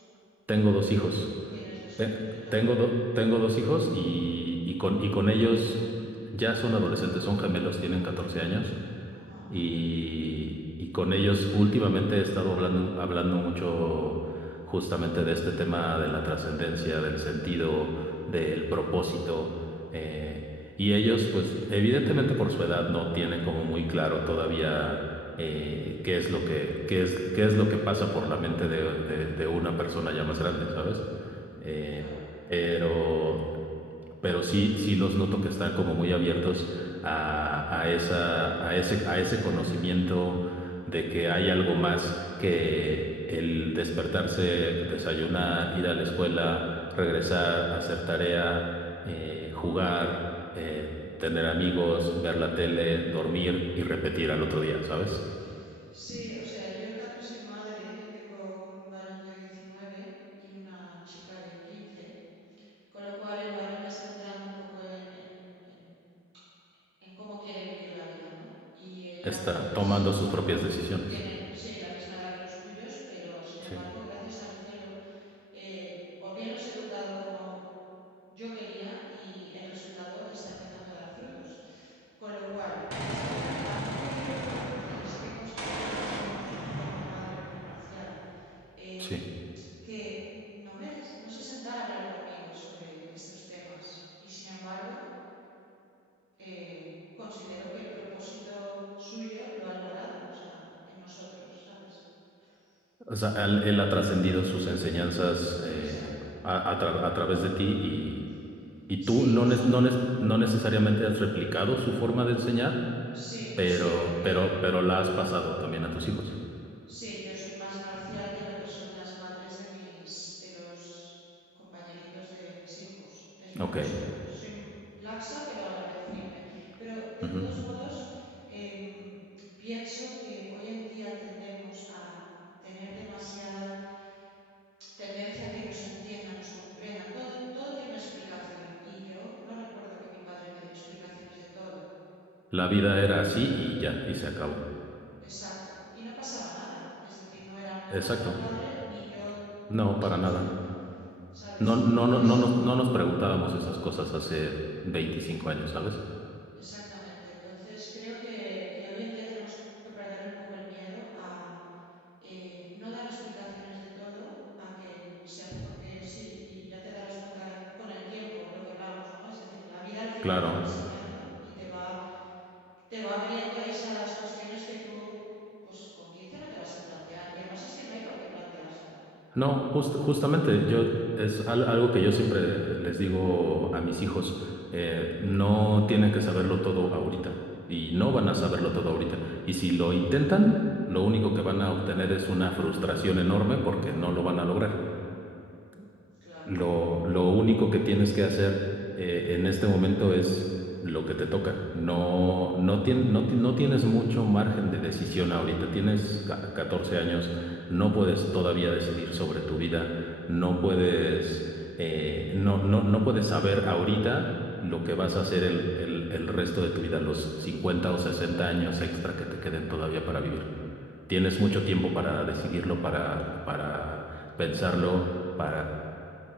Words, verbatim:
Tengo dos hijos. Te- tengo, do- tengo dos hijos y, y con, y con ellos ya son adolescentes, son gemelos, tienen catorce años. Y, y con ellos últimamente he estado hablando, hablando mucho justamente de este tema de la trascendencia, del sentido, del propósito. eh, y ellos, pues evidentemente por su edad no tienen como muy claro todavía eh, qué es lo que, qué es, qué es lo que pasa por la mente de, de- de una persona ya más grande, ¿sabes? Eh, pero, pero sí, sí los noto que están como muy abiertos a, a esa, a ese, a ese conocimiento de que hay algo más que el despertarse, desayunar, ir a la escuela, regresar, hacer tarea, eh, jugar, eh, tener amigos, ver la tele, dormir y repetir al otro día, ¿sabes? Sí, o sea, yo también soy madre, tengo un varón de diecinueve y una chica de quince, con lo cual el varón ya está entrando un poco en, en, en, en cómo quiere vivir la vida, ¿no? Y ella, Está tomando pues, sus propias decisiones. tiene, sí, la misma edad que los tuyos, pero sin Sí. embargo, gracias al cielo, eh, o bien los he educado como yo quería y el resultado está empezando a dar frutos. Con lo cual, tampoco quiero que, que les peguemos a ellos como, como madre muy imparcial. em, Sí. que no, me, no se sentara a hablar conmigo sobre estos temas y sin embargo eh, considero que el propósito suyo lo ha logrado, o sea, en nosotros, ¿sabes? O sea, él, él ha trascendido sus enseñanzas eh, Exacto. a, a tra- a través de ti y, y tú Sí, no, ne- no, ne- no necesariamente has replicado su forma de enseñar, sí, sí, pero, pero, porque pero la has pasado también a tus hijos. sí, yo soy más imparcial de lo que son las madres de mis, de los compañeritos de mis hijos. Es Ok. verdad, soy, soy m- laxa, pero a la vez firme. Pero de Ujú. todos modos, em, pienso que hoy en día tendemos a tener demasiada tendencia a que nos entiendan, nos comprendan. Todo, todo tiene una explicación y yo no recuerdo que mi padre me diera explicaciones de todo. La vida era así y ya, y se acabó. Exacto. Y no pasaba nada. Es decir, no era muy Exacto. mal padre, ni yo No, para nada. exageré, No, ¿sabes? no, no, no, Entonces, nos, no nos preguntábamos esas cosas hace veinticinco años, ¿sabes? exactamente. Entonces, creo que, que hoy en día tenemos que perderle un poco el miedo a eh, no dar explicaciones de todo, a que se hace porque sí, y ya te darás cuenta con el tiempo, lo que hablamos, ¿no? Es decir, la vida al final te va Claro. enseñando y te va, te va abriendo esas cuestiones que tú, pues con quince no te vas a plantear. Y además es que no hay por qué planteárselo. No, just- justamente, yo es al- algo que yo siempre les digo a mis hijos, eh, no tienen que saberlo todo ahorita y no van a saberlo todo ahorita. Y si lo intentan, lo único que van a obtener es una frustración enorme porque no lo van a lograr. Claro, Lo, lo único que tienes que hacer eh, en este momento es lo que te toca. No, no, tien- no, ti- no tienes mucho margen de decisión ahorita. Tienes ca- catorce años, no puedes todavía decidir sobre tu vida, no puedes, eh, no, no, no puedes saber ahorita lo que vas a hacer el, el, el resto de tu vida, los cincuenta o sesenta años extra que te queden todavía para vivir. Tienes mucho tiempo para decidirlo, para, para pensarlo, para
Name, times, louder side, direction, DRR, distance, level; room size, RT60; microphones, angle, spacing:
voice 1, 0.5-1.3 2.0-2.2 2.5-5.8 6.3-8.7 9.5-19.7 19.9-20.4 20.8-25.0 25.4-31.0 31.6-32.0 32.5-33.5 34.2-50.2 50.5-55.2 69.2-71.1 73.7-73.8 89.0-89.2 103.1-106.1 106.4-108.2 108.9-112.8 113.6-116.4 123.5-124.0 127.2-127.4 142.5-144.6 147.9-148.4 149.7-150.5 151.6-156.0 170.2-170.6 179.3-187.4 187.7-194.7 196.5-198.7 199.0-200.4 200.8-211.4 211.8-220.4 221.1-225.6, right 1 dB, 10° right, 2 dB, 0.4 m, -27 dB
voice 2, 1.5-2.6 9.1-9.5 31.9-32.2 55.2-60.1 60.4-62.1 62.6-65.9 67.0-70.4 71.1-75.9 76.2-77.6 78.3-89.3 89.8-90.1 90.5-95.0 96.4-102.0 105.7-106.3 109.0-109.7 113.1-113.9 114.2-114.4 116.9-121.1 121.5-124.6 124.9-129.2 129.6-132.1 132.6-134.3 135.0-141.8 145.2-149.4 150.2-150.4 150.9-151.0 151.3-152.4 156.6-159.5 159.8-161.7 162.2-172.3 172.9-175.2 175.6-179.0 196.2-196.6, equal, 55° right, -11 dB, 1.4 m, -41 dB
Gunshot gunfire, 82.5-85.3 85.6-88.3, right 1 dB, 70° right, 1.5 m, -36 dB
5.2 x 5.0 x 5.8 m, 2.7 s
head